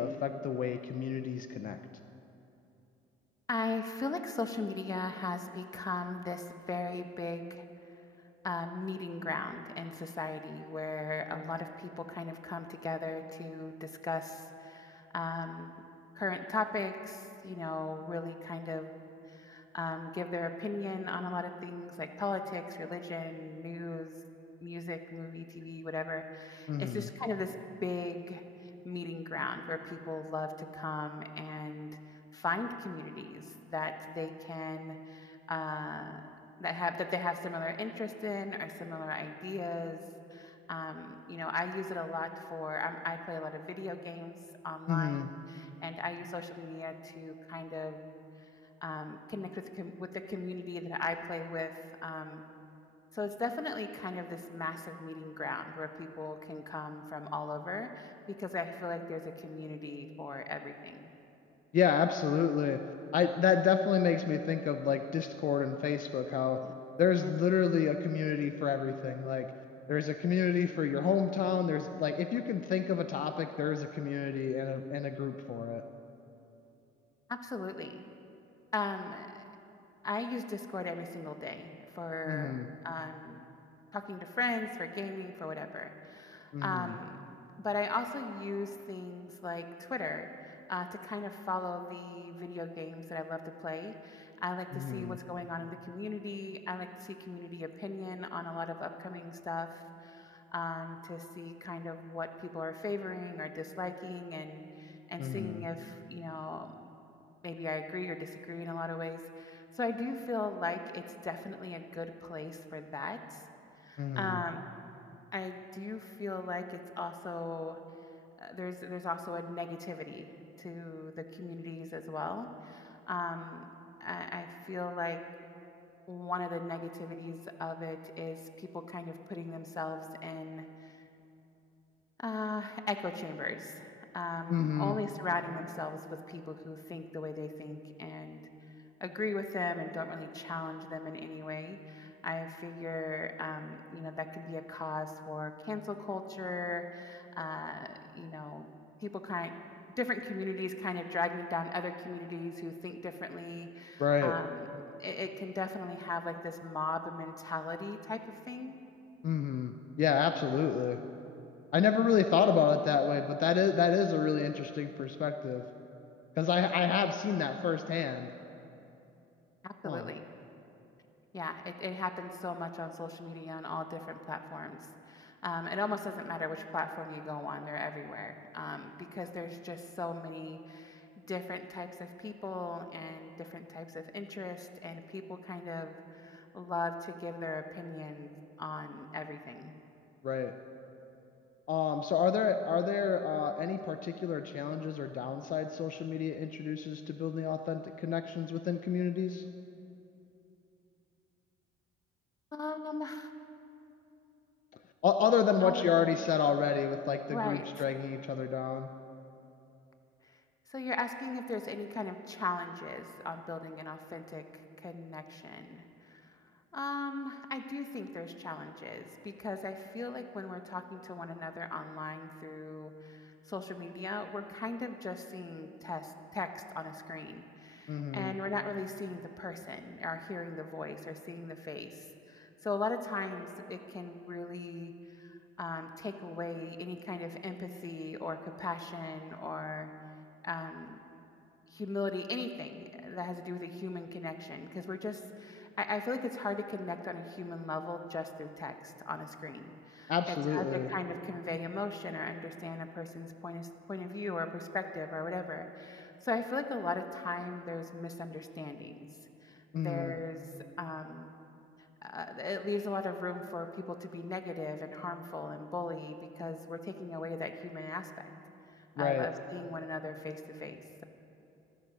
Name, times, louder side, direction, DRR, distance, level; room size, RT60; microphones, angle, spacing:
voice 1, 0.0-1.8 26.7-27.1 44.9-45.3 61.7-62.8 63.1-66.6 67.0-69.5 69.9-75.8 82.3-82.7 86.5-86.9 94.7-95.2 105.2-105.7 114.0-114.4 134.5-135.0 154.0-154.3 159.2-161.0 161.7-165.6 166.4-168.3 169.8-170.1 190.2-190.5 191.7-199.5 205.0-208.9 227.9-228.3 250.1-250.9 259.7-260.1 269.0-269.3, left 8 dB, 50° left, 9 dB, 0.6 m, -30 dB
voice 2, 3.5-7.6 8.4-15.8 16.1-18.9 19.3-24.1 24.6-36.2 36.6-40.0 40.3-44.4 44.6-48.0 48.5-52.4 53.1-58.1 58.4-61.1 67.1-67.3 77.3-78.0 78.7-79.4 80.0-83.4 83.9-87.2 87.6-106.7 107.4-113.4 113.8-114.6 115.3-117.8 118.4-123.7 124.0-125.2 126.1-131.0 132.2-136.0 136.3-138.7 139.0-149.5 150.0-154.7 155.0-158.8 169.6-170.2 171.3-188.3 188.6-189.7 202.5-203.3 205.6-205.8 207.3-207.7 210.2-210.4 210.7-216.4 216.7-239.9 240.4-241.0 241.7-259.1 259.4-260.4 260.8-261.3 262.0-268.3 268.7-271.0, left 3 dB, 20° left, 8 dB, 1.0 m, -39 dB
15.5 x 13.5 x 6.4 m, 2.9 s
cardioid pair, 110°, 17 cm